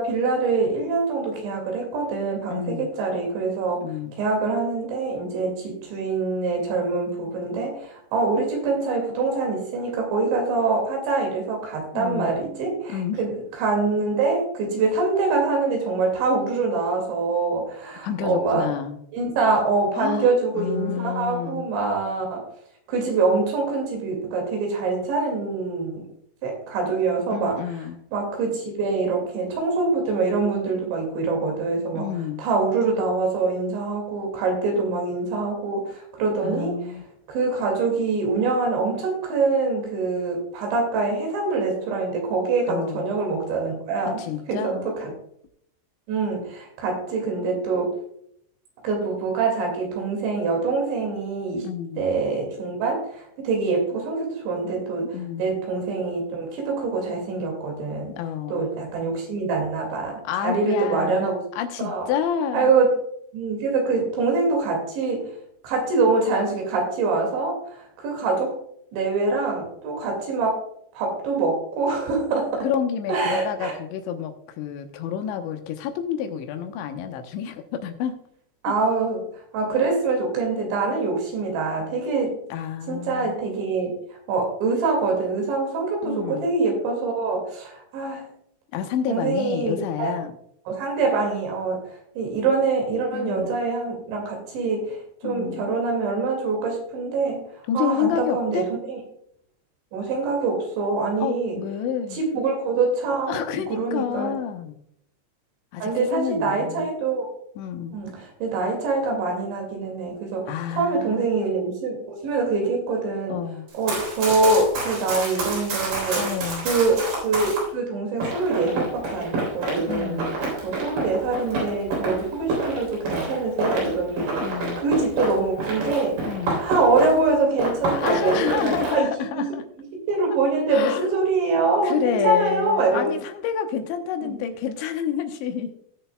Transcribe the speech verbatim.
빌라를 일 년 정도 계약을 했거든. 방 세 개짜리. 그래서 음. 계약을 하는데 이제 집주인의 젊은 부부인데 어, 우리 집 근처에 부동산 있으니까 거기 가서 하자 이래서 갔단 음. 말이지. 음. 그, 갔는데 그 집에 삼 대가 사는데 정말 다 우르르 나와서 반겨줬구나. 어, 인사, 어, 반겨주고 음. 인사하고 막 그 집이 엄청 큰 집이, 그러니까 되게 잘 사는 가족이어서 막 막 그 집에 이렇게 청소부들 막 이런 분들도 막 있고 이러거든. 그래서 막 다 음. 우르르 나와서 인사하고 갈 때도 막 인사하고 그러더니 음. 그 가족이 운영하는 엄청 큰 그 바닷가의 해산물 레스토랑인데 거기에 가서 어. 저녁을 먹자는 거야. 아, 진짜? 그래서 또 갔, 음, 갔지. 근데 또 그 부부가 자기 동생, 여동생이 이십 대 음. 중반? 되게 예쁘고 성격도 좋은데 또 내 음. 동생이 좀 키도 크고 잘생겼거든. 어. 또 약간 욕심이 났나 봐. 자리를 또 아니야. 마련하고 아, 싶어. 진짜? 아이고, 음, 그래서 그 동생도 같이, 같이 너무 자연스럽게 같이 와서 그 가족 내외랑 또 같이 막 밥도 먹고 그런 김에 그러다가 거기서 막 그 결혼하고 이렇게 사돈되고 이러는 거 아니야? 나중에 그러다가? 아우, 아, 그랬으면 좋겠는데 나는 욕심이 나. 되게, 아. 진짜 되게, 어, 의사거든. 의사고 성격도 좋고 음. 되게 예뻐서, 아, 아, 상대방이 동생이, 의사야. 어, 상대방이, 어, 이- 이런 애, 이런 음. 여자애랑 같이 좀 음. 결혼하면 얼마나 좋을까 싶은데, 동생이 아, 생각이 안타까운데 없대? 동생이 뭐 생각이 없어. 어, 아니, 왜? 집 목을 걷어차. 아, 그러니까. 그러니까. 아직 근데 사실 나이 세상에는. 차이도, 음. 음, 근데 나이 차이가 많이 나기는 해. 그래서 처음에 아, 동생이 웃으, 웃으면서 그 얘기 했거든. 어, 어, 저, 그 나이 이런데, 어, 그, 그, 그 동생 스물네 살밖에 안 됐거든. 음, 어, 스물네 살인데, 저 소개시켜줘도 괜찮으세요? 그랬더니, 음, 그 집도 너무 웃긴 게, 음. 다 어려 보여서 괜찮다고. 실제로 보이는데 무슨 소리예요? 괜찮아요? 그래. 막 아니, 이러면서. 상대가 괜찮다는데 괜찮아야지.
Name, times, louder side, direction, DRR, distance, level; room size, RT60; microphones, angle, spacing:
voice 1, 0.0-3.8 4.2-13.3 13.6-18.7 19.1-22.4 22.9-26.1 26.4-27.6 28.1-32.1 32.4-37.0 37.3-44.2 44.5-45.1 46.1-47.9 48.8-51.7 52.0-58.1 58.5-61.4 61.8-62.1 62.5-62.9 63.3-65.3 65.6-68.6 68.9-70.6 70.9-72.7 73.1-73.7 78.6-82.4 82.9-83.9 84.3-88.3 89.1-90.1 90.7-91.8 92.2-97.5 97.7-98.6 99.9-101.6 102.1-103.4 103.7-104.3 105.8-107.3 107.9-113.4 113.7-116.3 116.7-120.3 120.6-124.4 124.8-126.2 126.6-129.4 130.1-133.1 134.2-134.4, right 3 dB, 85° right, 1 dB, 4.7 m, -24 dB
voice 2, 2.5-2.9 3.8-4.2 11.9-12.3 12.9-13.2 18.0-19.0 19.9-21.7 27.3-28.0 31.9-32.4 36.4-37.0 42.7-43.1 44.1-44.9 51.6-52.0 55.1-55.4 58.2-58.6 60.2-62.7 72.6-78.1 78.7-78.8 82.5-83.4 86.0-86.4 88.7-90.3 93.1-93.6 95.2-95.7 97.7-98.7 101.2-102.2 103.3-104.8 105.7-106.9 107.6-108.0 110.5-111.3 113.3-113.7 116.2-116.7 119.9-120.3 124.4-124.8 126.3-126.6 127.9-129.6 130.7-131.1 131.8-135.7, left 9 dB, 90° left, 5 dB, 3.3 m, -29 dB
Run, 113.7-117.7 118.2-127.3 127.6-129.0, right 2 dB, 65° right, 5.5 m, -28 dB
19.0 x 6.7 x 2.3 m, 0.70 s
omnidirectional pair, 5.1 m